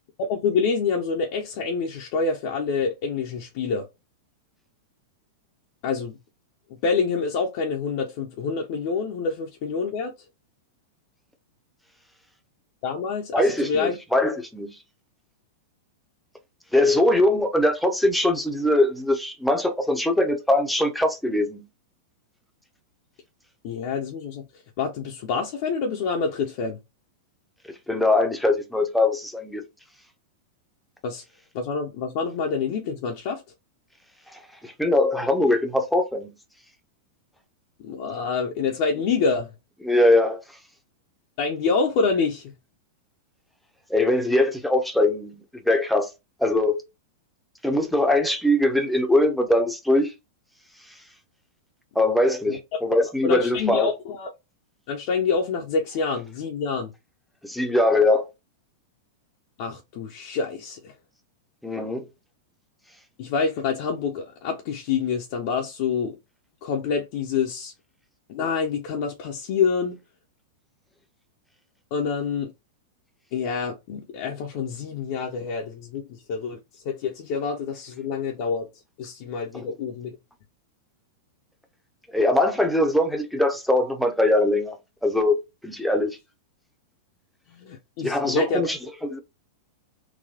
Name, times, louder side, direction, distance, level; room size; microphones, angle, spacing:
voice 1, 0.2-3.9 5.8-6.1 6.7-10.1 12.8-14.0 23.6-24.4 24.8-26.8 31.0-31.2 31.5-33.4 37.8-39.5 41.4-42.5 52.5-52.6 53.2-54.3 54.9-56.9 59.6-60.9 63.2-66.2 66.6-67.7 68.3-70.0 71.9-72.5 73.3-78.7 79.0-80.2 87.5-88.7, left 5 dB, 55° left, 0.6 m, -27 dB
voice 2, 13.3-14.8 16.7-21.6 27.6-29.6 34.3-36.3 39.8-40.4 43.9-46.1 46.4-46.8 47.6-50.1 52.0-53.9 57.4-58.3 61.6-62.0 79.5-79.7 82.1-85.4 85.6-86.2 88.0-89.2, left 1 dB, ahead, 0.7 m, -22 dB
4.0 x 2.2 x 2.7 m
hypercardioid pair, 95°, 0 cm